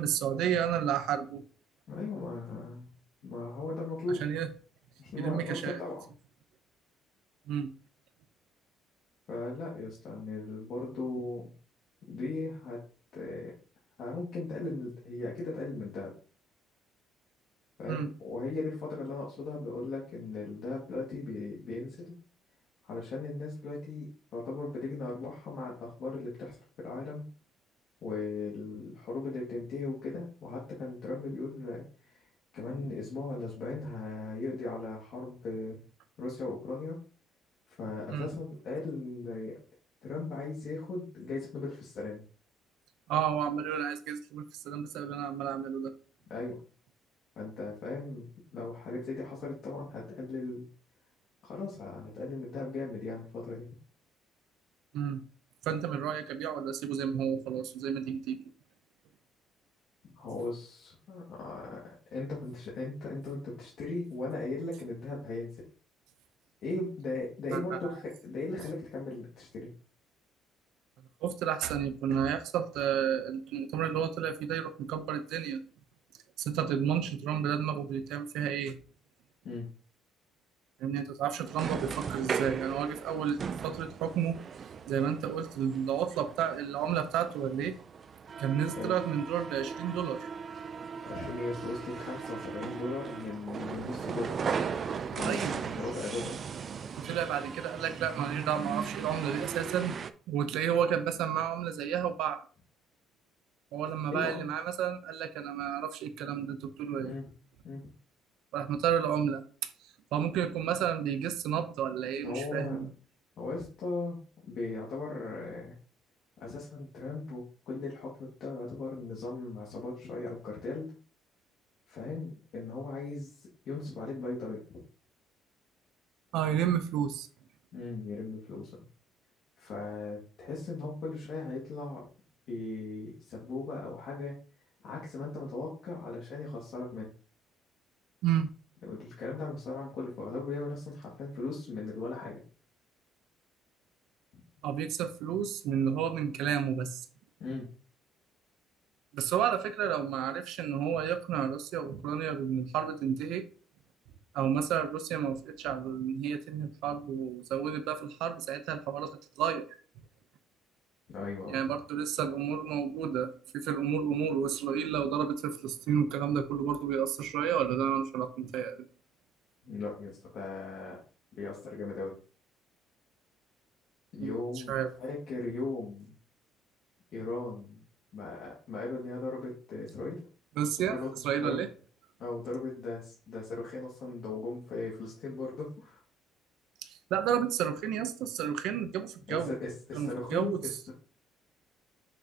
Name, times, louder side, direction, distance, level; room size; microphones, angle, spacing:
voice 1, 0.0-1.4 4.2-4.5 5.2-5.8 7.5-7.7 17.9-18.1 38.1-38.3 43.1-45.9 54.9-55.2 55.6-58.4 67.5-67.9 71.2-75.6 76.4-78.8 80.8-84.4 84.9-87.7 88.4-90.3 95.2-95.5 97.0-100.0 100.3-102.4 103.7-107.1 108.5-109.7 110.1-112.9 126.3-127.3 138.2-138.5 144.6-147.0 149.1-153.4 154.3-159.8 161.5-168.9 174.2-174.3 174.7-174.9 180.6-181.7 186.8-189.5 189.9-190.6, right 8 dB, 75° right, 0.8 m, -31 dB
voice 2, 1.9-2.9 3.2-4.2 5.0-6.1 9.3-11.5 12.1-12.8 13.1-13.5 14.0-16.1 17.8-22.1 22.8-26.6 26.8-27.2 28.0-32.3 32.5-35.8 36.2-37.0 37.7-39.6 40.0-42.2 46.3-46.6 47.4-50.7 51.4-53.7 60.2-65.6 66.6-69.7 79.4-79.7 88.8-89.0 91.1-94.5 95.1-96.5 104.1-104.4 107.0-107.3 107.6-107.8 112.2-112.8 113.4-114.2 114.4-115.7 116.4-120.9 121.9-124.6 127.7-128.8 129.6-132.1 132.5-134.3 134.8-137.1 138.8-142.4 144.3-144.4 147.4-147.7 161.1-161.7 169.6-171.0 171.4-172.2 174.1-176.1 177.1-177.8 178.1-180.2 180.9-181.1 181.4-181.7 182.2-186.0 189.3-190.9, left 3 dB, 50° left, 2.1 m, -38 dB
sound 1, 81.5-100.1, right 6 dB, 35° right, 0.4 m, -38 dB
6.3 x 6.2 x 2.9 m
cardioid pair, 160°, 0 cm